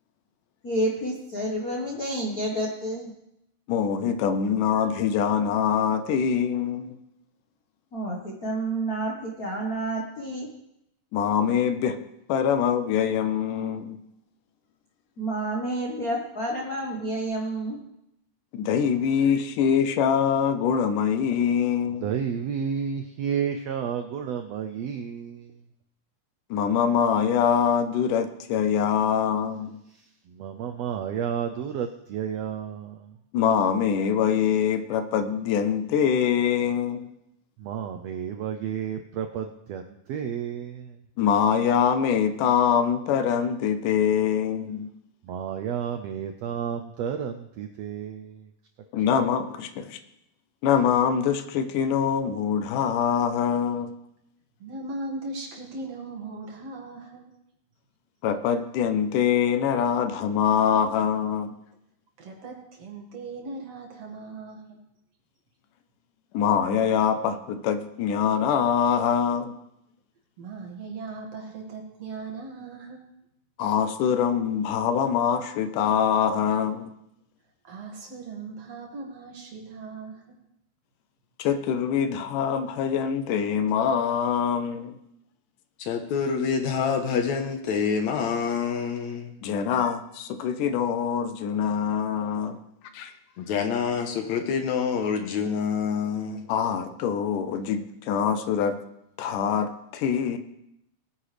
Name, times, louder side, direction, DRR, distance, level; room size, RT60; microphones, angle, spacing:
voice 1, 0.6-3.1 7.9-10.5 15.2-17.8, right 1 dB, 50° left, -2 dB, 1.1 m, -29 dB
voice 2, 3.7-7.0 11.1-12.0 12.3-14.0 18.5-22.1 26.5-29.8 33.3-37.1 41.2-44.9 48.9-50.0 50.6-53.9 58.2-61.5 66.3-69.5 73.6-76.9 81.4-85.0 89.4-92.6 92.9-93.1 96.5-98.8 99.2-100.4, left 7 dB, 85° left, 10 dB, 2.4 m, -24 dB
voice 3, 21.9-25.5 30.3-33.1 37.6-41.0 45.2-48.5, right 8 dB, 85° right, 6 dB, 1.4 m, -31 dB
voice 4, 54.6-57.3 62.2-64.8 70.4-73.1 77.6-80.3, right 3 dB, 55° right, 0 dB, 2.9 m, -38 dB
voice 5, 85.8-89.3 93.4-96.4, left 6 dB, 70° left, 5 dB, 2.2 m, -27 dB
20.0 x 9.7 x 3.3 m, 0.83 s
omnidirectional pair, 3.6 m